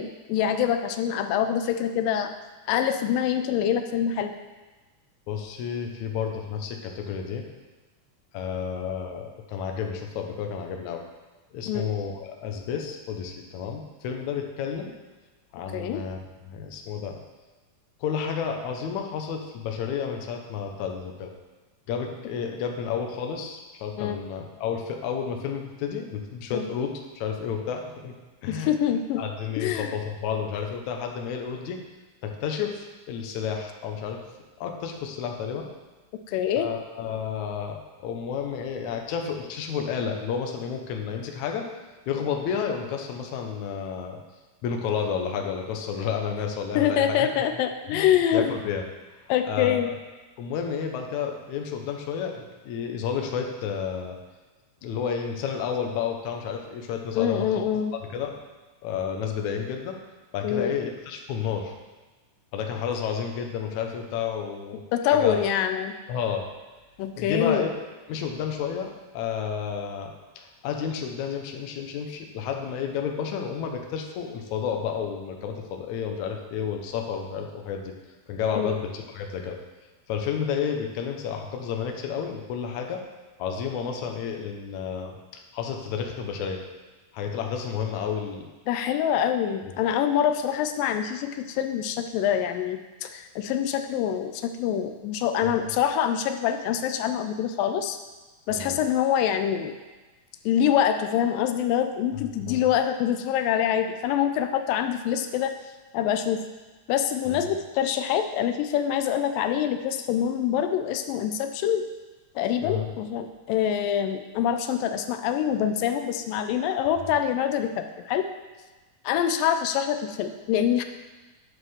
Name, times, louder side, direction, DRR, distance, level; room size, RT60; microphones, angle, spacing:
voice 1, 0.0-2.3 2.7-4.4 11.7-11.9 15.7-16.0 24.0-24.2 26.5-26.7 28.5-29.2 29.6-29.9 36.3-36.7 46.8-48.5 49.3-49.9 57.2-57.9 60.4-60.7 64.9-65.9 67.0-67.7 78.5-78.7 88.7-98.0 98.5-99.8 100.5-105.5 105.9-106.4 106.9-111.9 112.4-118.3 119.0-120.8, left 9 dB, 90° left, 8 dB, 2.3 m, -25 dB
voice 2, 5.3-7.4 8.3-11.0 11.5-14.9 15.5-16.2 16.5-17.2 18.0-21.3 21.9-28.7 29.2-31.8 32.2-34.2 34.6-35.7 36.6-41.6 42.1-44.2 44.6-47.3 47.9-48.1 48.3-48.8 49.5-50.0 50.4-54.2 54.8-57.6 58.0-58.4 58.8-60.0 60.3-61.7 62.5-64.8 65.1-65.4 66.1-66.5 67.2-67.7 68.1-77.9 78.3-79.6 80.1-83.0 83.4-86.6 87.1-88.5 89.6-89.7 95.4-95.7 98.5-98.8 102.1-102.6 107.3-107.4 112.6-112.9, left 7 dB, 70° left, 3 dB, 2.1 m, -31 dB
9.4 x 5.0 x 6.4 m, 1.2 s
omnidirectional pair, 3.9 m